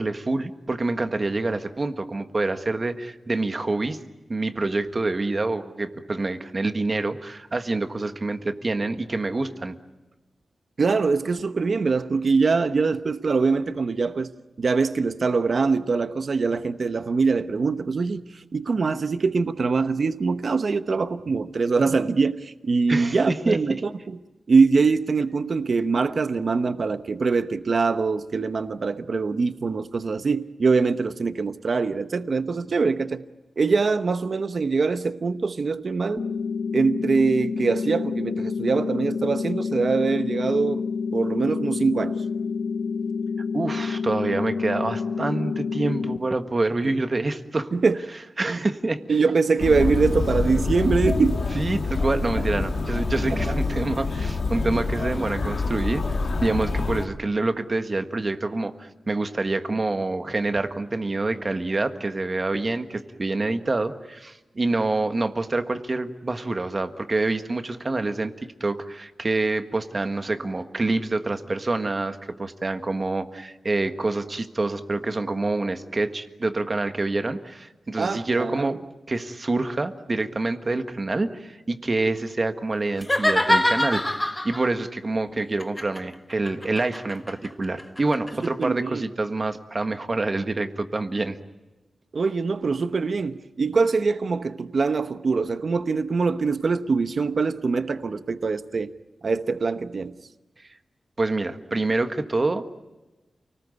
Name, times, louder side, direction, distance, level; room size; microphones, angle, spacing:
voice 1, 0.0-4.0 4.3-9.8 22.9-23.8 43.5-47.7 48.4-49.0 51.5-56.0 56.4-68.3 68.6-78.8 79.1-84.0 84.4-91.4 100.6-100.7 101.2-102.7, right 2 dB, 35° right, 1.5 m, -26 dB
voice 2, 10.8-14.3 14.6-23.8 24.1-24.2 24.5-33.2 33.6-36.2 36.7-40.8 41.1-42.2 46.8-46.9 47.7-48.0 48.5-48.6 49.1-51.4 53.3-53.5 78.0-78.7 88.4-89.0 92.1-98.9 99.2-100.1, right 4 dB, 55° right, 1.0 m, -23 dB
sound 1, 36.2-46.2, left 5 dB, 85° left, 1.5 m, -28 dB
sound 2, 49.6-57.1, left 3 dB, 60° left, 1.9 m, -26 dB
sound 3, 83.0-84.7 85.6-88.7, left 1 dB, 10° left, 1.4 m, -24 dB
29.0 x 19.5 x 9.8 m
wide cardioid pair, 120°, 0 cm